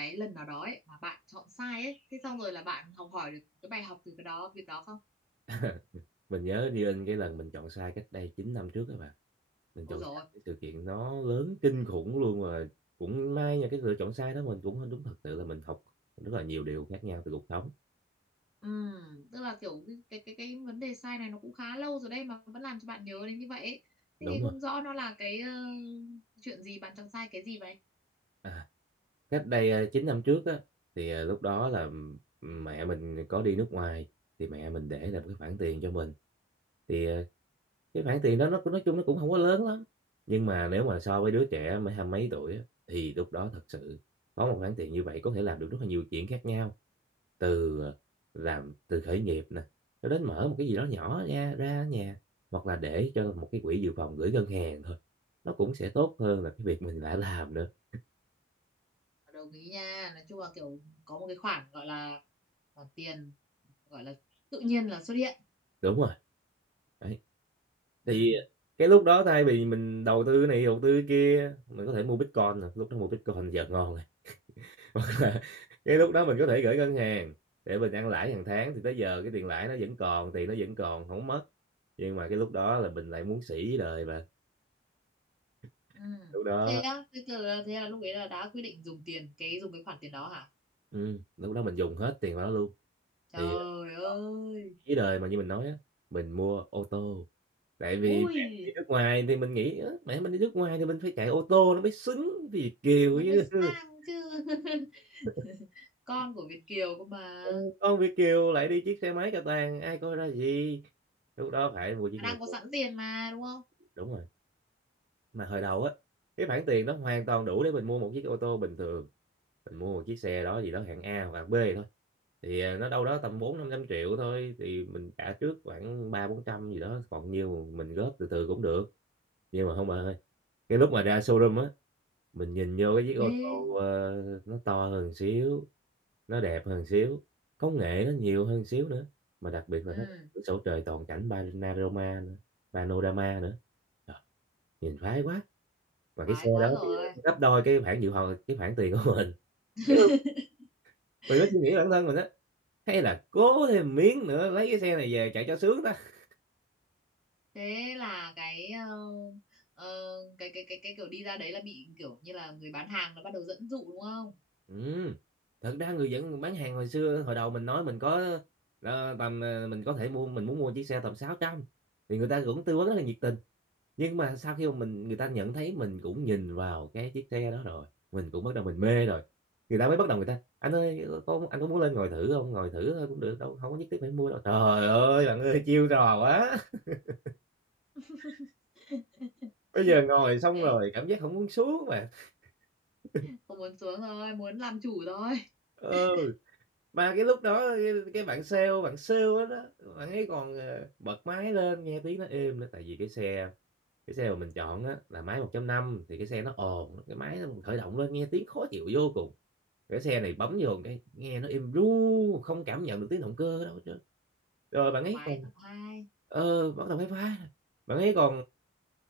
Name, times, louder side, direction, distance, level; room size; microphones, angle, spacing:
voice 1, 0.0-5.0 9.9-10.3 18.6-23.8 24.2-27.8 59.3-62.2 62.8-63.3 63.9-64.2 64.5-65.4 68.0-68.4 86.0-86.4 86.7-90.5 93.3-94.8 98.1-98.7 103.1-107.7 111.4-113.6 133.1-133.7 139.9-140.3 146.3-147.1 149.8-150.3 151.2-151.7 157.5-164.4 188.0-188.5 188.8-189.5 189.8-190.0 190.5-190.8 193.3-195.5 195.9-196.2 215.1-216.1, left 1 dB, ahead, 1.0 m, -38 dB
voice 2, 5.5-6.0 6.3-9.1 9.8-10.0 10.5-12.7 13.0-15.7 16.2-17.7 24.2-24.5 28.4-28.6 29.3-30.6 31.0-34.0 34.4-36.1 36.9-37.2 37.9-39.8 40.3-42.6 42.9-44.0 44.4-46.7 47.4-47.9 48.3-49.6 50.0-52.2 52.5-55.0 55.4-57.7 65.8-66.1 67.0-67.2 68.1-68.4 68.8-77.3 77.7-81.4 82.0-84.2 86.3-86.8 90.9-92.7 93.4-93.6 94.0-94.1 94.9-95.8 96.1-97.2 97.8-98.5 98.9-103.7 107.4-110.8 111.4-112.5 114.0-114.2 115.3-115.9 116.4-119.1 119.7-121.8 122.4-128.9 129.5-130.2 130.7-131.7 132.3-135.7 136.3-137.2 137.6-139.1 139.4-140.0 140.4-142.4 142.7-143.6 144.1-144.2 144.8-145.4 146.2-149.3 149.9-150.1 151.3-152.3 152.9-156.2 164.7-165.2 165.6-168.4 168.8-171.6 172.1-173.4 174.0-177.9 178.1-179.2 179.7-187.0 188.2-188.4 189.7-192.3 193.1-193.3 195.8-196.3 196.9-203.5 204.1-209.3 209.9-214.0 214.7-215.5 216.3-217.5 217.9-218.4, right 3 dB, 45° right, 0.5 m, -29 dB
5.8 x 2.0 x 4.1 m
head